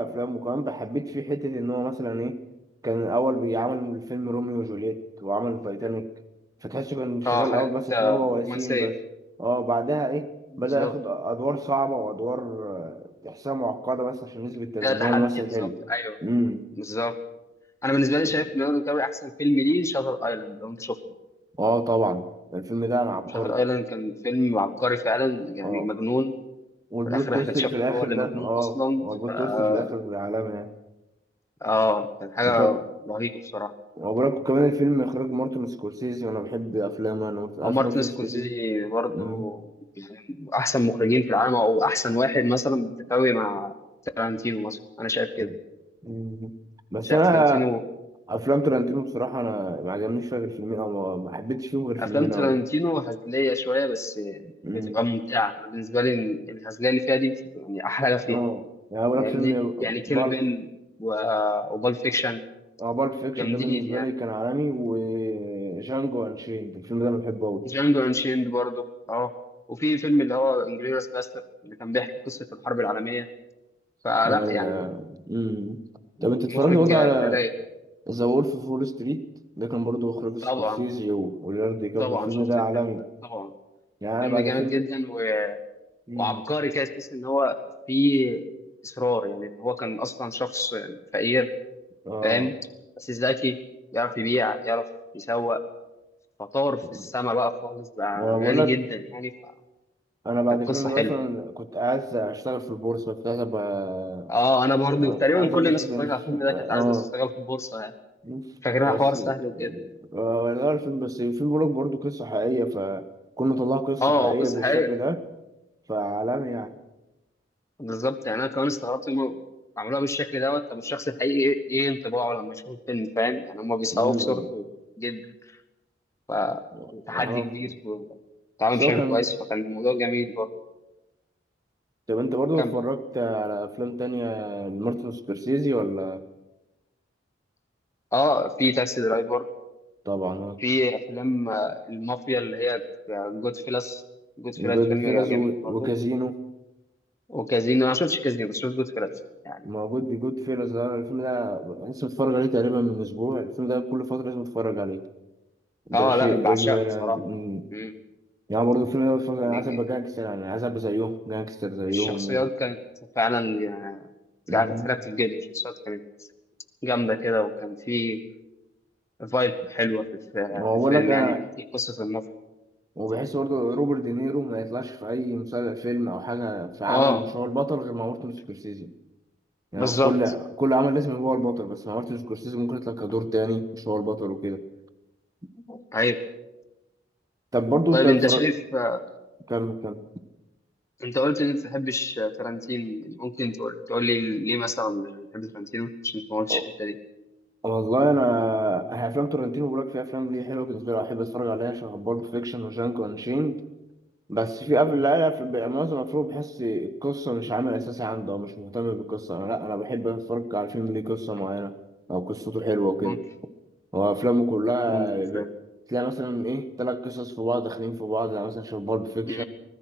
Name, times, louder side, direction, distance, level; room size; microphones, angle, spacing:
voice 1, 0.0-2.4 2.8-6.1 6.6-8.9 9.4-10.3 10.6-15.8 16.2-16.7 18.2-18.4 21.6-22.3 22.5-23.6 25.6-25.9 26.9-30.7 32.4-32.7 34.0-38.5 39.1-39.4 45.4-45.5 46.0-46.5 46.9-47.7 48.3-52.5 54.6-55.0 58.3-58.6 58.9-60.4 62.8-67.7 74.2-75.8 76.2-77.4 78.1-79.2 79.6-83.0 84.0-84.8 86.1-86.4 92.0-92.5 96.9-97.0 98.1-98.7 100.2-104.3 105.0-107.1 108.2-108.5 108.8-109.9 110.1-113.0 113.4-115.2 115.9-116.7 123.9-124.5 127.1-127.5 128.8-129.2 132.1-136.2 140.0-140.6 144.6-146.4 149.6-155.0 155.9-157.6 158.5-162.4 164.5-164.9 170.5-171.4 173.0-178.9 179.7-184.6 187.5-188.5 189.5-190.0 196.5-196.6 197.6-203.6 204.3-211.7 212.1-213.2 213.9-215.5 215.9-219.4, right 1 dB, 20° right, 1.2 m, -27 dB
voice 2, 7.2-8.9 10.7-10.9 14.8-16.2 16.8-17.2 17.8-21.0 23.3-26.3 27.1-29.9 31.6-32.8 33.1-33.7 37.6-39.6 40.0-43.7 44.2-45.5 47.0-47.8 52.0-54.4 54.7-58.4 59.1-60.6 61.0-62.4 63.4-64.1 67.6-69.3 69.7-71.3 71.6-73.3 74.0-74.9 76.2-77.5 80.4-80.8 82.0-82.4 83.3-83.5 84.2-85.6 86.2-87.5 87.9-88.4 88.8-91.5 92.2-92.5 93.0-93.6 93.9-94.8 95.1-95.6 96.4-99.5 100.7-101.2 104.3-107.9 108.6-109.7 114.0-114.9 117.8-119.4 119.8-124.6 125.0-125.2 126.3-126.6 126.9-128.1 128.6-130.5 132.6-132.7 138.1-139.4 140.6-142.8 143.1-144.0 144.4-145.9 147.3-149.1 149.4-149.6 155.9-157.2 157.7-158.0 159.4-159.8 161.9-162.8 163.2-164.0 164.5-166.0 166.8-168.2 169.2-170.1 170.3-170.6 170.9-171.4 171.7-172.2 176.9-177.2 179.7-180.2 185.7-186.2 187.9-189.0 191.0-197.0 213.0-213.2 214.9-215.1 215.3-215.5 219.3-219.4, left 1 dB, 15° left, 1.1 m, -26 dB
24.5 x 20.0 x 6.4 m
head